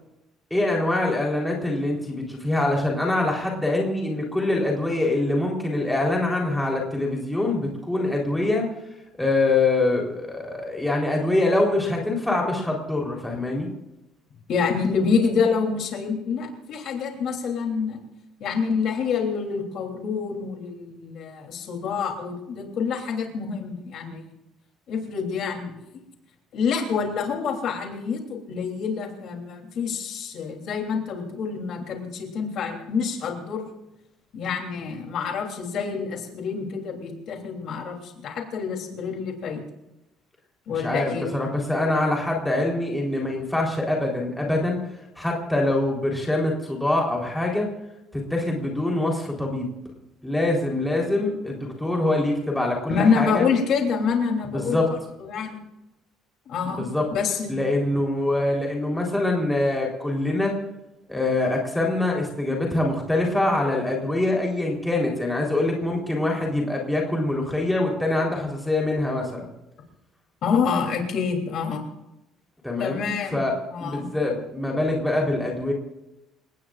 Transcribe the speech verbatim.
ايه انواع الاعلانات اللي انتي بتشوفيها؟ علشان انا على حد علمي ان كل الادوية اللي ممكن الاعلان عنها على التلفزيون بتكون ادوية، آه يعني ادوية لو مش هتنفع مش هتضر، فاهماني؟ يعني اللي بيجي ده لو مش هي... لا، في حاجات مثلا يعني اللي هي للقولون وللصداع، ده كلها حاجات مهمة يعني. افرض يعني لا، ولا هو فعاليته قليلة فما فيش زي ما انت بتقول ما كانتش تنفع مش هتضر. يعني معرفش زي الاسبرين كده بيتاخد، معرفش ده حتى الاسبرين اللي فايدة مش ولا عارف ايه. بصراحة، بس أنا على حد علمي إن ما ينفعش أبدا أبدا، حتى لو برشامة صداع أو حاجة تتاخد بدون وصف طبيب. لازم لازم الدكتور هو اللي يكتب على كل ما انا بقول حاجة. كده، ما انا انا بقول بالظبط. برضه يعني. اه بالظبط، بس لأنه لأنه مثلا آه، كلنا آه، أجسامنا استجابتها مختلفة على الأدوية أيا كانت. يعني عايز أقولك ممكن واحد يبقى بياكل ملوخية والتاني عنده حساسية منها مثلا. اه اكيد اه. تمام، تمام اه. فبالذات ما بالك بقى بالأدوية.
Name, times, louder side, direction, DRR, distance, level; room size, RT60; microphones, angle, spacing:
voice 1, 0.5-8.7 9.2-13.7 40.7-44.8 45.2-47.7 48.1-49.7 50.2-53.5 54.5-54.9 56.6-57.0 57.5-60.5 61.1-69.5 72.6-73.0 73.3-73.5 73.8-75.7, left 2 dB, 5° left, -1 dB, 3.9 m, -24 dB
voice 2, 14.5-18.0 18.4-24.2 24.9-25.7 26.5-33.7 34.3-39.6 40.7-41.3 52.9-55.6 56.5-57.5 70.4-71.8 72.8-73.4 73.7-74.1, left 5 dB, 45° left, 2 dB, 3.3 m, -27 dB
28.5 x 18.5 x 2.5 m, 0.93 s
cardioid pair, 175°, 0 cm